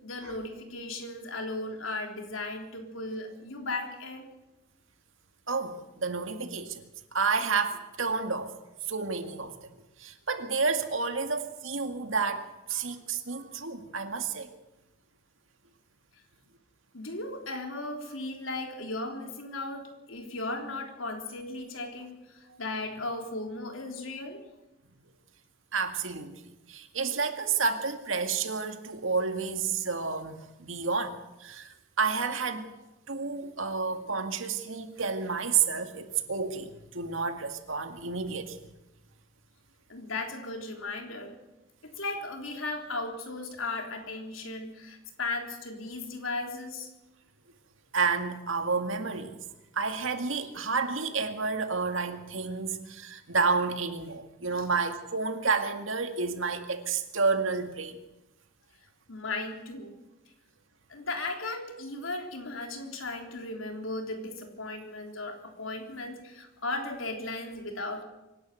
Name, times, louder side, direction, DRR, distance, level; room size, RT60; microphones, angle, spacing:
voice 1, 0.0-4.3 16.9-24.4 39.9-41.4 41.8-46.9 59.1-59.9 60.9-68.0, left 2 dB, 80° left, 4 dB, 3.6 m, -36 dB
voice 2, 5.5-6.8 7.1-8.6 8.8-9.7 10.0-14.5 22.5-22.6 25.7-26.4 26.7-32.7 33.1-38.6 47.9-49.4 49.7-58.0, right 4 dB, 75° right, 7 dB, 2.1 m, -30 dB
24.5 x 11.5 x 9.2 m, 0.99 s
head